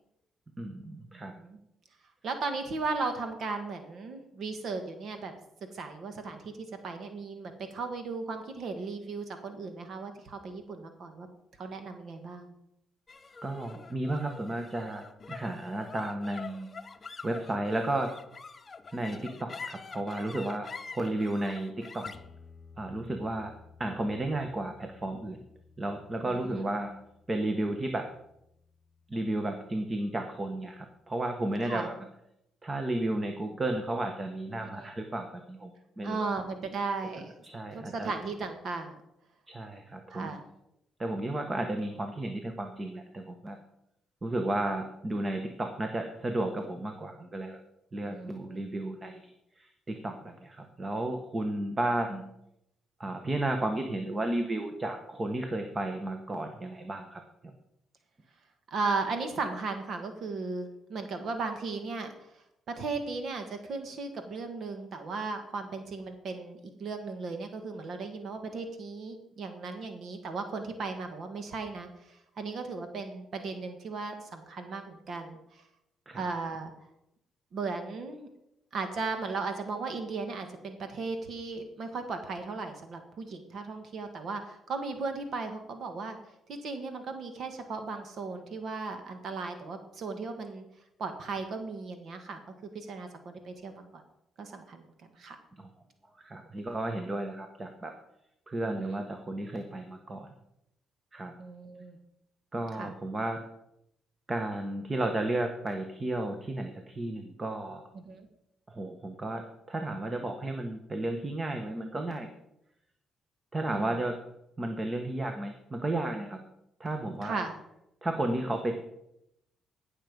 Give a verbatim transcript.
อืม ครับ แล้วตอนนี้ที่ว่าเราทำการเหมือน รีเซิร์ชอยู่เนี่ย แบบศึกษาอยู่ว่าสถานที่ที่จะไปเนี่ย มีเหมือนไปเข้าไปดูความคิดเห็น รีวิวจากคนอื่นไหมคะว่า ที่เขาไปญี่ปุ่นมาก่อนว่า เขาแนะนำยังไงบ้าง? ก็มีบ้างครับ ส่วนมากจะหาตามในเว็บไซต์ แล้วก็ใน TikTok ครับ เพราะว่ารู้สึกว่า คนรีวิวใน TikTok อ่า รู้สึกว่า อ่านคอมเมนต์ได้ง่ายกว่าแพลตฟอร์มอื่น แล้ว แล้วก็รู้สึกว่า เป็นรีวิวที่แบบ รีวิวแบบจริง ๆ จากคนเงี้ยครับ เพราะว่าผมไม่แน่ใคจ่ว่า ะ ถ้ารีวิวในกูเกิลเขาอาจจะมีหน้าม้าหรือเปล่า แบบนี้ผมไม่รอู้า อะ เป็นไปได้ ใช่ อาจจะ พวกสถานที่ต่าง ๆ ใช่ครับผคม ่ะ แต่ผมคิดว่า ก็อาจจะมีความคิดเห็นที่เป็นความจริงแหละ แต่ผมแบบรู้สึกว่า ดูใน TikTok น่าจะสะดวกกับผมมากกว่า ผมก็เลยแบบเลือกดูอืม รีวิวใน TikTok แบบเนี้ยครับ แล้วคุณบ้าน อ่า พิจารณาความคิดเห็น หรือว่ารีวิวจากคนที่เคยไปมาก่อนยังไงบ้างครับ? ครับ อ่า อันนี้สำคัญค่ะ ก็คือเหมือนกับว่า บางทีเนี่ย ประเทศนี้เนี่ยอาจจะขึ้นชื่อกับเรื่องหนึ่ง แต่ว่าความเป็นจริงมันเป็นอีกเรื่องหนึ่งเลยเนี่ย ก็คือเหมือนเราได้ยินมาว่า ประเทศนี้อย่างนั้นอย่างนี้ แต่ว่าคนที่ไปมาบอกว่า ไม่ใช่นะ อันนี้ก็ถือว่าเป็นประเด็นหนึ่งที่ว่าสำคัญมากเหมือนกัน ครอั่บ า เหมือนอาจจะ เหมือนเราอาจจะมองว่า อินเดียเนี่ยอาจจะเป็นประเทศที่ไม่ค่อยปลอดภัยเท่าไรสำหรับผู้หญิงถ้าท่องเที่ยว แต่ว่าก็มีเพื่อนที่ไปเขาก็บอกว่า ที่จริงเนี่ยมันก็มีแค่เฉพาะบางโซนที่ว่าอันตราย แต่ว่าโซนที่ว่ามันปลอดภัยก็มี อย่างเงี้ยค่ะ ก็คือพิจารณาจากคนที่ไปเที่ยวมาก่อน ก็สำคัญเหมือนกันค่ะ อ๋อ ครับ อันนี้ก็เห็นด้วยนะครับ จากแบบเพื่อน หรือว่าจากคนที่เคยไปมาก่อน ครับ อืม ก็ค่ะ ผมว่า การที่เราจะเลือกไปเที่ยวที่ไหนสักที่หนึ่งก็ อือฮึ โอ้โฮ ผมก็ ถ้าถามว่าจะบอกให้มันเป็นเรื่องที่ง่ายไหม มันก็ง่าย ถ้าถามว่าจะ มันเป็นเรื่องที่ยากไหม มันก็ยากนะครับ ถ้าผมว่คา ่ะ ถ้าคนที่เขาไป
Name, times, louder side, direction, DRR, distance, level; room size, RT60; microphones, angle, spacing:
voice 1, 0.6-1.3 13.4-16.7 17.2-18.1 18.9-22.1 22.8-23.5 23.8-25.4 25.8-26.9 27.3-28.1 29.1-31.9 32.6-35.7 36.0-36.3 37.4-38.1 39.5-40.3 41.0-43.6 44.2-47.6 47.9-52.2 53.0-57.5 76.1-76.2 95.5-95.7 96.2-97.9 98.5-100.3 101.1-101.3 102.5-103.4 104.3-107.8 108.7-112.3 113.5-114.2 114.6-116.4 116.8-117.4 118.0-118.7, right 1 dB, 25° right, 5 dB, 1.3 m, -33 dB
voice 2, 1.1-1.6 2.2-5.3 5.7-6.5 6.8-11.3 11.6-12.5 26.2-26.7 31.6-31.9 34.6-34.9 36.0-37.4 37.7-39.0 40.1-40.4 48.0-48.6 58.7-62.1 62.8-75.6 76.2-76.7 77.5-78.3 78.7-86.2 86.5-90.6 91.0-92.4 92.7-94.0 94.4-94.9 95.2-95.4 98.6-99.0 101.4-102.0 102.7-102.9 107.9-108.3 113.7-114.0 117.2-117.6, right 4 dB, 60° right, 7 dB, 1.6 m, -36 dB
sound 1, 13.1-29.6, left 5 dB, 35° left, 0.7 m, -47 dB
15.5 x 6.7 x 5.3 m, 0.81 s
cardioid pair, 90°, 0 cm